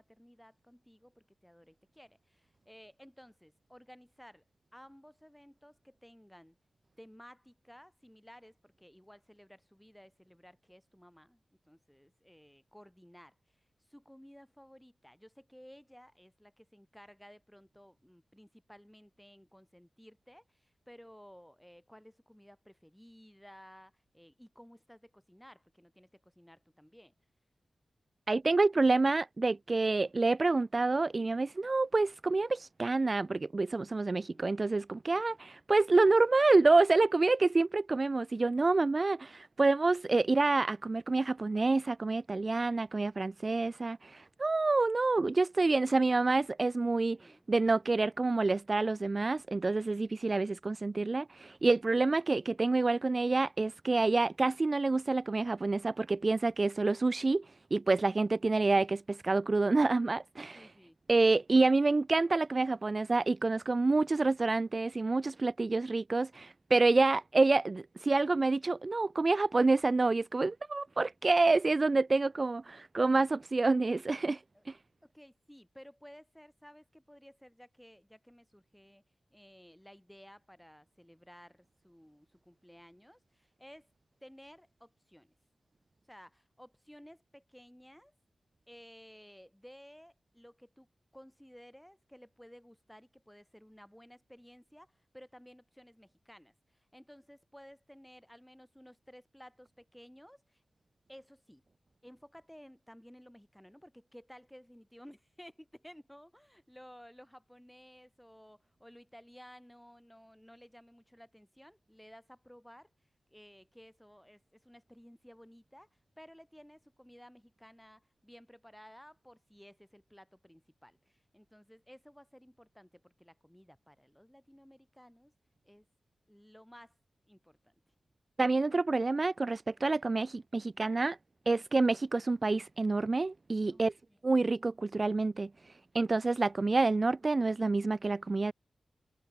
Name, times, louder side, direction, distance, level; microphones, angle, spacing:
voice 1, 0.0-4.4 4.7-6.6 7.0-11.4 11.7-13.6 13.9-27.1 34.2-34.6 35.1-35.6 47.1-47.4 60.5-61.0 74.5-74.6 75.0-79.0 79.3-83.9 84.2-85.3 86.1-88.1 88.7-90.9 91.1-100.6 101.1-101.6 102.0-112.9 113.3-115.9 116.2-125.3 125.6-125.9 126.3-126.9 127.3-127.7 133.7-134.2, equal, 5° left, 5.5 m, -56 dB
voice 2, 28.3-57.5 57.7-60.7 61.1-74.4 74.7-74.8 128.4-131.2 131.5-133.9 134.2-135.5 135.9-138.5, right 3 dB, 45° right, 0.5 m, -28 dB
cardioid pair, 55°, 0 cm